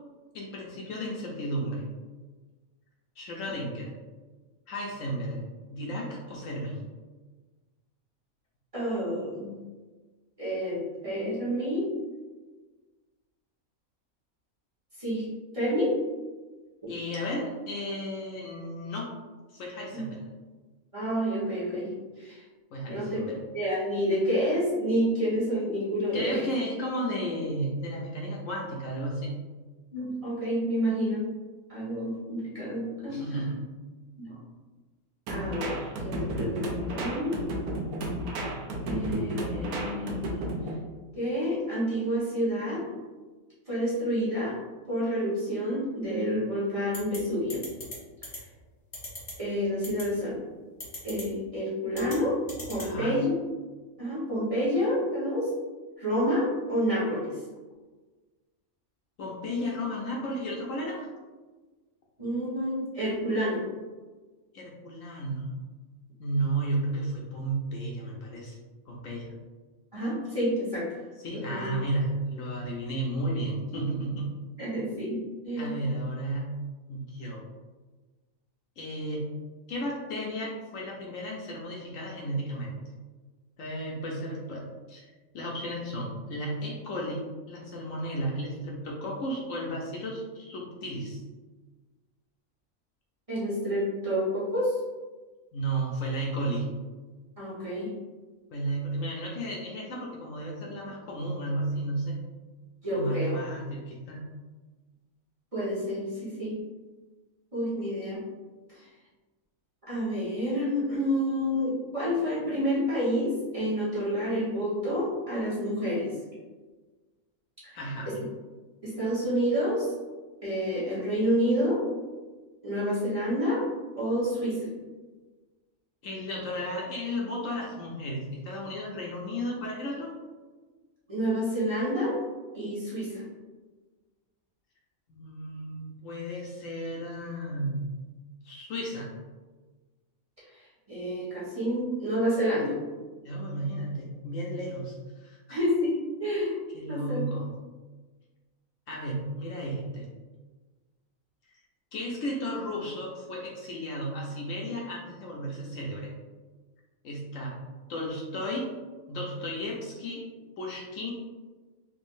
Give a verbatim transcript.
El principio de incertidumbre. Schrödinger, Heisenberg, Dirac o Fermi. eh, Fermi. Sí, Fermi. Y a ver, eh, no, fue Heisenberg. Ay, ok, ok. Fue No tengo Heisenberg. idea ni de qué es, ni quiénes son ninguno Creo de... que es como de, de la mecánica cuántica, algo así. Mm, ok, me imagino. Algo complicado. A ver, ¿qué te pregunto? Eh, ¿qué antigua ciudad fue destruida por la erupción del volcán Vesubio? Eh, las ciudades son eh, Herculano, Ajá. Pompeya, ajá, Pompeya, perdón, Roma o Nápoles. Pompeya, Roma, Nápoles. ¿Y el otro cuál era? Mm, Herculano. Herculano. No, yo creo que fue Pompeya, me parece. Pompeya. Ajá, sí, exacto. Sí, Lo ah, tuviste. mira, lo adiviné muy bien. Sí. A ver, ahora yo. Eh, ¿qué bacteria fue la primera en ser modificada genéticamente? Eh, puede ser actual. Las opciones son la E. coli, la Salmonella, el Streptococcus o el Bacillus subtilis. ¿El Streptococcus? No, fue la E. coli. Ah, ok. Fue la E. coli. Me imagino que es esa porque como debe ser la más común, algo así, no sé. La Yo más creo. fácil, quizá. Puede ser, sí, sí. Uy, ni idea. A ver, mm, ¿cuál fue el primer país en otorgar el voto a las mujeres? Ajá. Es- ¿Estados Unidos, eh, el Reino Unido, Nueva Zelanda o Suiza? El de otorgar el voto a las mujeres. Estados Unidos, Reino Unido, ¿cuál es el otro? Nueva Zelanda y Suiza. Mm, puede ser ah, Suiza. Eh, casi Nueva Zelanda. Oh, imagínate, bien lejos. Sí, Qué bastante. loco. A ver, mira este. ¿Qué escritor ruso fue exiliado a Siberia antes de volverse célebre? Está Tolstoy, Dostoyevsky, Pushkin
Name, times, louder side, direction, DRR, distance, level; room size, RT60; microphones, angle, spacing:
voice 1, 0.3-1.8 3.2-3.9 4.7-5.4 5.7-6.8 16.9-19.1 19.5-20.2 22.7-23.4 26.1-29.4 33.1-33.7 52.8-53.1 59.2-61.1 64.5-65.5 66.2-68.6 68.9-69.3 71.2-74.3 75.6-76.5 76.9-77.4 78.8-79.3 79.7-82.8 83.6-85.1 85.3-91.2 95.5-96.7 98.5-102.2 102.9-104.2 117.7-118.1 126.0-130.1 135.1-137.8 138.4-139.1 143.2-145.6 146.7-147.5 148.9-150.1 151.9-156.1 157.0-157.6 157.9-158.7 159.1-160.2 160.6-161.1, right 1 dB, 70° left, -2 dB, 1.0 m, -33 dB
voice 2, 8.7-9.6 10.4-11.9 15.0-15.2 15.5-16.0 16.8-16.9 19.9-20.1 20.9-21.9 22.2-22.4 22.9-23.2 23.5-26.4 29.9-31.2 31.7-33.5 34.2-34.4 35.3-37.4 38.8-40.5 41.1-42.9 43.7-44.6 44.9-47.6 49.4-50.4 51.0-52.4 52.7-53.4 54.0-55.5 56.0-57.4 62.2-63.6 69.9-71.0 71.3-71.7 74.6-75.2 75.4-75.7 93.3-94.8 97.4-97.9 102.8-103.4 105.5-106.6 107.5-108.2 108.7-108.8 109.9-116.1 117.6-117.8 118.1-118.2 118.8-119.9 120.4-121.8 122.6-123.7 124.0-124.7 131.1-132.2 132.5-133.2 140.9-142.7 145.5-146.6 146.9-147.3, equal, 25° right, -10 dB, 1.1 m, -29 dB
sound 1, 35.3-40.8, right 1 dB, 85° right, 1.1 m, -32 dB
sound 2, 46.9-47.2 47.5-47.9 48.2-48.4 48.9-49.3 49.8-50.0 50.8-51.2 51.9-52.2 52.5-52.9, left 2 dB, 40° left, 1.6 m, -38 dB
3.4 x 3.3 x 2.6 m, 1.3 s
omnidirectional pair, 1.5 m